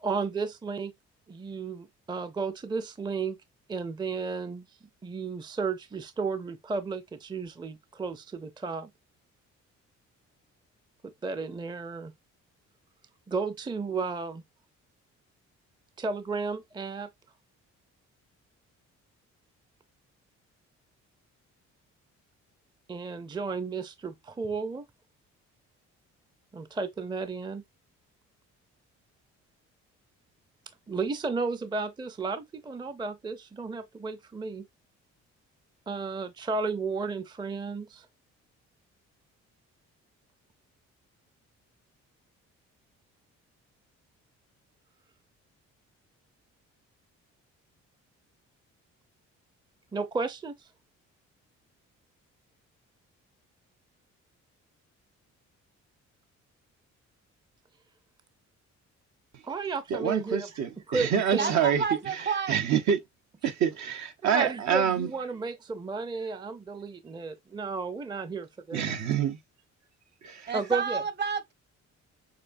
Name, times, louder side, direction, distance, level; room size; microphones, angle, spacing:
voice 1, 0.0-0.9 1.3-3.4 3.7-4.7 5.0-8.9 11.0-12.1 13.3-14.4 16.0-17.1 22.9-24.8 26.5-27.6 30.9-34.6 35.9-38.1 49.9-50.7 59.5-60.5 60.9-61.6 64.2-69.0 70.5-71.0, right 4 dB, 15° right, 0.5 m, -33 dB
voice 2, 59.9-63.0 63.4-65.1 68.7-69.4 70.2-70.6, right 8 dB, 65° right, 0.9 m, -27 dB
voice 3, 61.4-62.6 70.5-71.5, right 6 dB, 35° right, 1.1 m, -30 dB
6.7 x 2.8 x 2.5 m
cardioid pair, 90°, 30 cm